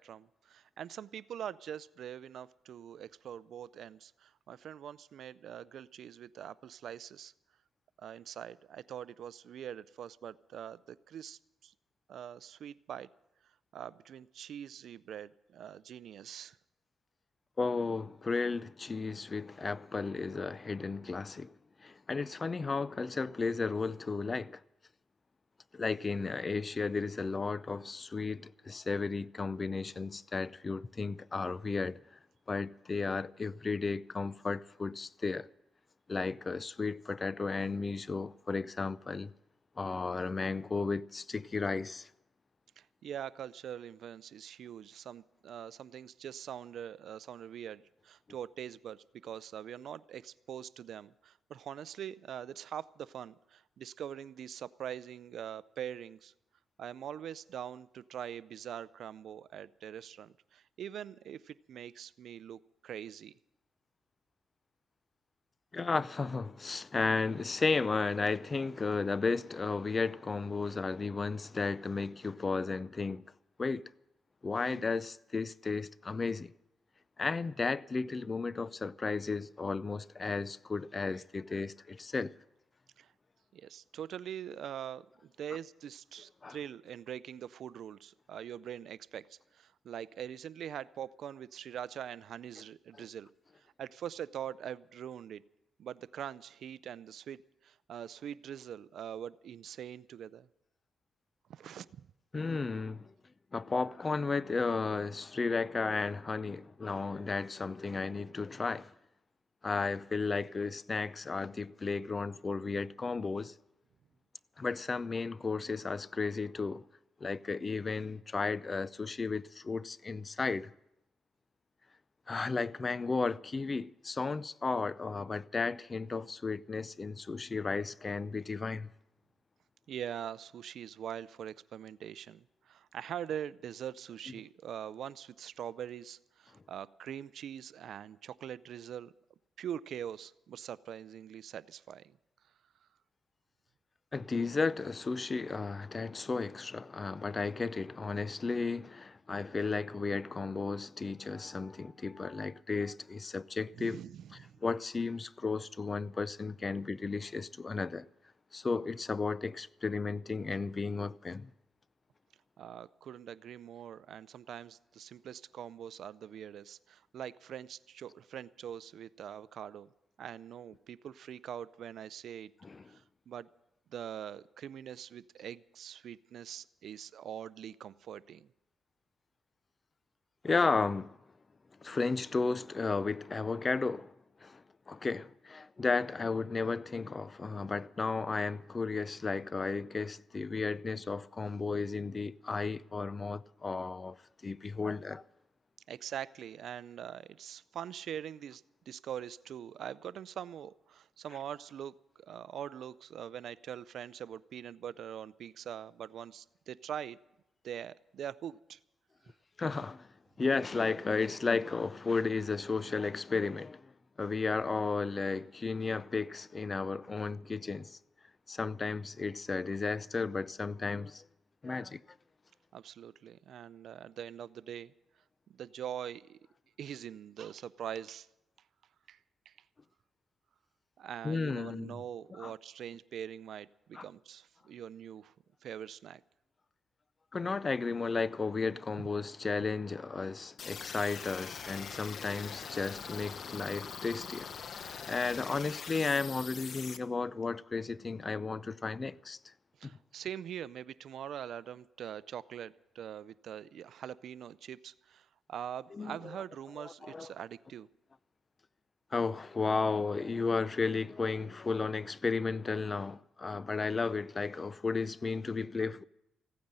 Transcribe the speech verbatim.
spectrum. And some people are just brave enough to explore both ends. My friend once made uh, grilled cheese with apple slices uh, inside. I thought it was weird at first, but uh, the crisp, uh, sweet bite uh, between cheesy bread, uh, genius. Oh, grilled cheese with apple is a hidden classic. And it's funny how culture plays a role too. Like, like in uh, Asia, there is a lot of sweet, savory combinations that you think are weird, but they are everyday comfort foods there. Like uh, sweet potato and miso, for example, or mango with sticky rice. Yeah, cultural influence is huge. Some uh, some things just sound uh, uh, sound weird to our taste buds because uh, we are not exposed to them. But honestly, uh, that's half the fun, discovering these surprising uh, pairings. I am always down to try a bizarre crumble at a restaurant, even if it makes me look crazy. Yeah, and same, and I think uh, the best uh, weird combos are the ones that make you pause and think, wait, why does this taste amazing? And that little moment of surprise is almost as good as the taste itself. Yes, totally. Uh, there is this th- thrill in breaking the food rules uh, your brain expects. Like, I recently had popcorn with sriracha and honey dri- drizzle. At first, I thought I'd ruined it, but the crunch, heat, and the sweet, uh, sweet drizzle uh, were insane together. Hmm, a popcorn with uh, sriracha and honey. Now that's something I need to try. I feel like uh, snacks are the playground for weird combos. But some main courses are crazy too. Like uh, even tried uh, sushi with fruits inside, Ah, like mango or kiwi. Sounds odd, uh, but that hint of sweetness in sushi rice can be divine. Yeah, sushi is wild for experimentation. I had a dessert sushi uh, once with strawberries, uh, cream cheese, and chocolate drizzle. Pure chaos, but surprisingly satisfying. A dessert uh, sushi, uh, that's so extra, uh, but I get it. Honestly, I feel like weird combos teach us something deeper. Like taste is subjective. What seems gross to one person can be delicious to another. So it's about experimenting and being open. Uh, couldn't agree more. And sometimes the simplest combos are the weirdest, like French cho- French toast with avocado. And no, people freak out when I say it, but the creaminess with egg sweetness is oddly comforting. Yeah, um, French toast uh, with avocado. Okay, that I would never think of. Uh, but now I am curious. Like, I guess the weirdness of combo is in the eye or mouth of the beholder. Exactly, and uh, it's fun sharing these discoveries too. I've gotten some o- some odd look uh, odd looks uh, when I tell friends about peanut butter on pizza, but once they try it, they they are hooked. Yes, like uh, it's like uh, food is a social experiment. Uh, we are all uh, guinea pigs in our own kitchens. Sometimes it's a disaster, but sometimes magic. Absolutely, and uh, at the end of the day, the joy is in the surprise, and you never Hmm. know what strange pairing might becomes your new favorite snack. Could not agree more. Like uh, weird combos challenge us, excite us, and sometimes just make life tastier. And honestly, I am already thinking about what crazy thing I want to try next. Same here. Maybe tomorrow I'll attempt uh, chocolate uh, with uh, y- jalapeno chips. Uh, I've heard rumors it's addictive. Oh wow, you are really going full on experimental now. Uh, but I love it. Like uh, food is meant to be playful.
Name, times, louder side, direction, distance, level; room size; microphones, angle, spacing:
voice 1, 0.0-7.3 8.0-11.7 12.1-13.1 13.7-16.6 42.8-56.3 56.8-63.3 74.5-74.9 83.0-83.1 83.5-93.3 93.6-95.4 95.8-100.5 101.5-102.1 129.9-139.1 139.6-142.2 153.7-154.6 162.6-169.9 170.2-172.5 172.9-173.5 173.9-178.5 195.9-207.2 207.6-208.8 222.7-224.9 225.5-226.4 226.8-228.3 229.1-229.2 229.5-229.6 231.0-235.3 235.6-236.2 249.8-257.9, right 9 dB, 75° right, 0.5 m, -43 dB
voice 2, 17.6-21.5 21.8-24.6 25.7-32.0 32.5-35.5 36.1-39.3 39.8-42.1 65.7-73.2 73.6-73.9 74.4-76.5 77.2-82.3 86.4-86.6 102.3-103.1 103.5-108.9 109.6-113.5 114.6-116.9 117.2-120.7 122.3-128.9 144.1-154.0 154.6-158.1 158.5-161.5 172.6-172.8 180.4-181.1 181.8-184.1 184.4-194.2 194.4-195.2 209.6-210.1 210.4-213.9 214.2-218.0 218.5-221.2 221.6-222.0 231.2-231.9 232.4-232.5 233.9-234.0 237.3-249.5 249.8-249.9 255.9-256.2 257.0-257.3 259.1-266.0, left 4 dB, 35° left, 0.5 m, -34 dB
sound 1, 240.6-247.0, left 6 dB, 60° left, 0.9 m, -43 dB
16.0 x 9.5 x 8.9 m
cardioid pair, 75°, 0 cm